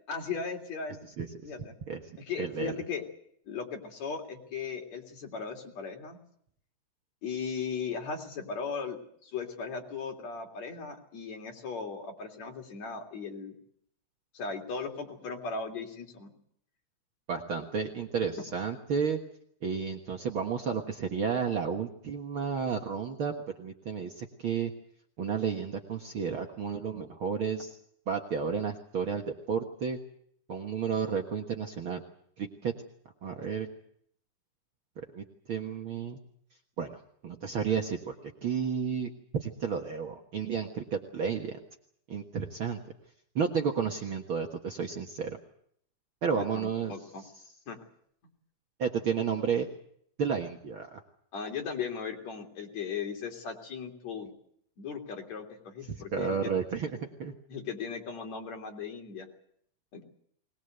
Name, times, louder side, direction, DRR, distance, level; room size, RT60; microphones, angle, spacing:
voice 1, 0.1-1.0 1.4-1.7 2.2-3.0 3.5-6.2 7.2-9.0 9.2-13.6 14.3-16.3 18.4-18.5 46.3-47.2 47.7-47.8 51.3-54.3 54.8-56.5 57.5-59.3 59.9-60.0, left 5 dB, 60° left, 3 dB, 4.5 m, -37 dB
voice 2, 1.9-2.7 17.3-19.2 19.6-24.7 25.2-27.8 28.1-30.0 30.5-32.0 32.4-32.7 33.2-33.7 35.0-36.2 36.8-41.6 42.1-42.8 43.4-45.4 46.2-46.9 48.8-49.7 50.2-51.0 56.1-57.3, right 6 dB, 50° right, 3 dB, 2.0 m, -32 dB
22.0 x 20.5 x 8.0 m, 0.68 s
omnidirectional pair, 3.5 m